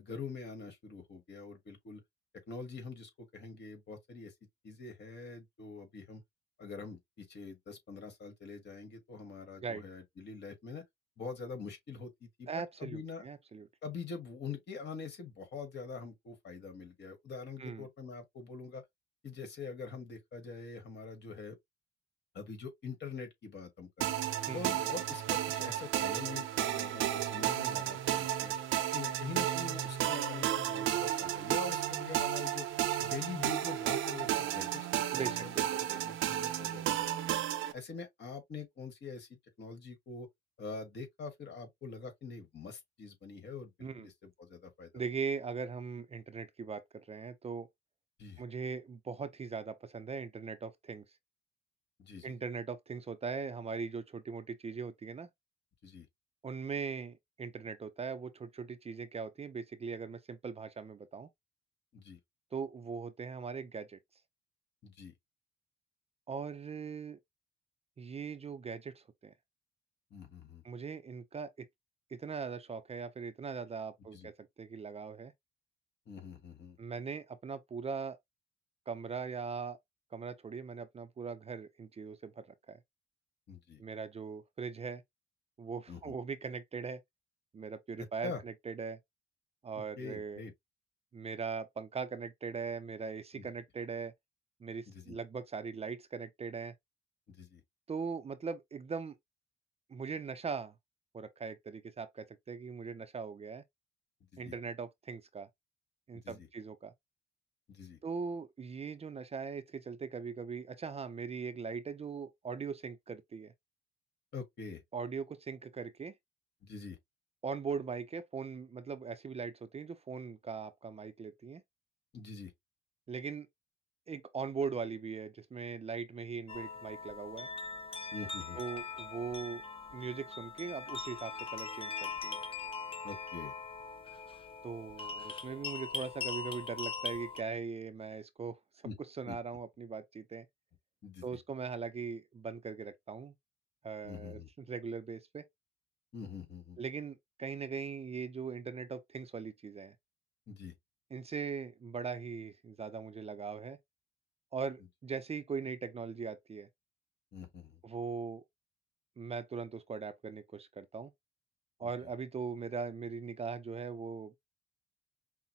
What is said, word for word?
घरों में आना शुरू हो गया और बिल्कुल टेक्नोलॉजी हम जिसको कहेंगे, बहुत सारी ऐसी चीज़ें हैं जो अभी हम अगर हम पीछे दस पंद्रह साल चले जाएँगे तो हमारा जो राइट। है डेली लाइफ में ना बहुत ज़्यादा मुश्किल होती थी। बट अभी ना, एब्सोल्युटली, एब्सोल्युटली। अभी जब उनके आने से बहुत ज़्यादा हमको फ़ायदा मिल गया है। उदाहरण के तौर हुँ, पे मैं आपको बोलूँगा कि जैसे अगर हम देखा जाए हमारा जो है अभी जो इंटरनेट की बात हम करें, हुँ, और और इसका कुछ ऐसा चलन अ, नहीं आया हुआ है। तो कहीं न कहीं वो उसके आने से बहुत ज़्यादा फ़ायदा है, या उसके बगैर हमारी जो डेली यूज़ ऑफ बहुत सारी ऐसी गैजेट्स होती हैं, बेशक, मोबाइल बेशक। वगैरह उसमें भी बहुत ज़्यादा फ़ायदा है। ऐसे में आपने कौन-सी ऐसी टेक्नोलॉजी को अ, देखा फिर आपको लगा कि नहीं मस्त चीज़ बनी है और बिल्कुल हुँ, इससे बहुत ज़्यादा फ़ायदा हो रहा है? देखिए अगर हम इंटरनेट की बात कर रहे हैं तो जी। मुझे बहुत ही ज़्यादा पसंद है internet of things. Ji, ji, ji. Internet of things होता है हमारी जो छोटी-मोटी चीज़ें होती हैं ना, जी, जी। उनमें इंटरनेट होता है। वो छोटी-छोटी चीज़ें क्या होती हैं बेसिकली अगर मैं सिंपल भाषा में बताऊँ, जी, तो वो होते हैं हमारे गैजेट्स। जी। और ये जो गैजेट्स होते हैं, हुँ, हुँ, हुँ। मुझे इनका इत इतना ज़्यादा शौक है या फिर इतना ज़्यादा आप जी, कह जी। सकते हैं कि लगाव है, हुँ, हुँ, हुँ, हुँ। मैंने अपना पूरा कमरा या कमरा छोड़िए मैंने अपना पूरा घर इन चीज़ों से भर रखा है। जी। मेरा जो फ्रिज है, वो हुँ, हुँ। वो भी कनेक्टेड है, मेरा प्यूरीफायर अच्छा, कनेक्टेड है और ओके, ग्रेट। मेरा पंखा कनेक्टेड है, मेरा एसी जी, जी। कनेक्टेड है, मेरी स जी, जी। लगभग सारी लाइट्स कनेक्टेड हैं। जी, जी। तो मतलब एकदम मुझे नशा हो रखा है एक तरीके से आप कह सकते हैं कि मुझे नशा हो गया है जी, जी। इंटरनेट ऑफ थिंग्स का, इन जी, सब जी। चीज़ों का। जी, जी। तो ये जो नशा है इसके चलते कभी-कभी अच्छा हाँ, मेरी एक लाइट है जो ऑडियो सिंक करती है। ओके। ऑडियो को सिंक करके जी, जी। ऑन बोर्ड माइक है, फ़ोन मतलब ऐसी भी लाइट्स होती हैं जो फ़ोन का आपका माइक लेती हैं, जी, जी। लेकिन एक ऑन बोर्ड वाली भी है जिसमें लाइट में ही इनबिल्ट माइक लगा हुआ है। हुँ, हुँ, हुँ। तो वो म्यूज़िक सुन के आप उसी हिसाब से कलर चेंज करती है। ओके। तो उसमें भी मुझे थोड़ा-सा कभी-कभी डर लगता है कि क्या है ये मैं इसको सब हुँ, कुछ हुँ, सुना रहा हूँ अपनी बातचीतें। जी, तो जी। उसको मैं हालाँकि बंद करके रखता हूँ अ, हुँ, हुँ, हुँ। रेगुलर बेस पे। हुँ, हुँ, हुँ, हुँ। लेकिन कहीं न कहीं ये जो इंटरनेट ऑफ थिंग्स वाली चीज़ें हैं, जी। इनसे बड़ा ही ज़्यादा मुझे लगाव है और जी। जैसे ही कोई नई टेक्नोलॉजी आती है, हुँ, हुँ, हुँ। वो मैं तुरंत उसको अडॉप्ट करने की कोशिश करता हूँ। और जी। अभी तो मेरा मेरी निगाह जो है वो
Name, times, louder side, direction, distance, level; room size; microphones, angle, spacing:
voice 1, 0.0-2.0 2.5-4.3 4.6-6.2 6.6-10.8 11.2-13.2 13.8-18.8 19.2-21.6 22.3-24.1 24.5-28.5 28.9-32.6 33.0-37.3 37.7-40.3 40.6-44.9 48.2-48.4 52.0-52.3 55.8-56.1 61.9-62.2 64.8-65.1 70.1-70.6 74.1-74.3 76.1-76.8 83.5-83.8 85.9-86.2 88.0-88.4 89.8-90.5 93.3-93.5 94.9-95.2 97.3-97.6 104.3-104.6 106.1-106.5 107.7-108.0 114.3-114.8 116.6-117.0 122.1-122.5 128.1-128.6 133.0-133.5 138.8-139.0 139.3-139.4 141.0-141.4 144.0-144.5 146.1-146.8 150.5-150.8 157.3-157.8 161.8-161.9, left 5 dB, 60° left, 1.8 m, -45 dB
voice 2, 12.5-13.7 17.6-17.9 24.5-24.8 35.1-36.1 43.8-44.1 44.9-47.7 48.4-51.0 52.2-55.3 56.4-61.3 62.5-64.0 66.3-67.2 68.0-69.3 70.6-71.7 72.1-75.3 76.8-78.2 78.9-79.8 80.1-82.8 83.8-85.0 85.6-87.0 87.5-89.0 89.6-90.4 91.1-94.1 94.6-96.7 97.9-99.2 99.9-100.7 101.1-103.6 104.4-105.5 106.1-106.9 108.0-113.5 114.9-116.1 117.4-121.6 123.1-123.5 124.1-127.5 128.5-129.6 129.9-132.4 134.6-138.9 139.2-140.5 141.2-143.3 143.8-144.4 144.7-145.5 146.8-149.9 151.1-153.8 154.5-156.7 157.8-158.4 159.2-161.1 161.8-164.4, right 5 dB, 30° right, 0.5 m, -40 dB
sound 1, 24.0-37.7, right 12 dB, 80° right, 0.6 m, -33 dB
sound 2, 126.5-137.4, left 4 dB, 25° left, 0.8 m, -41 dB
5.6 x 2.1 x 2.7 m
cardioid pair, 90°, 20 cm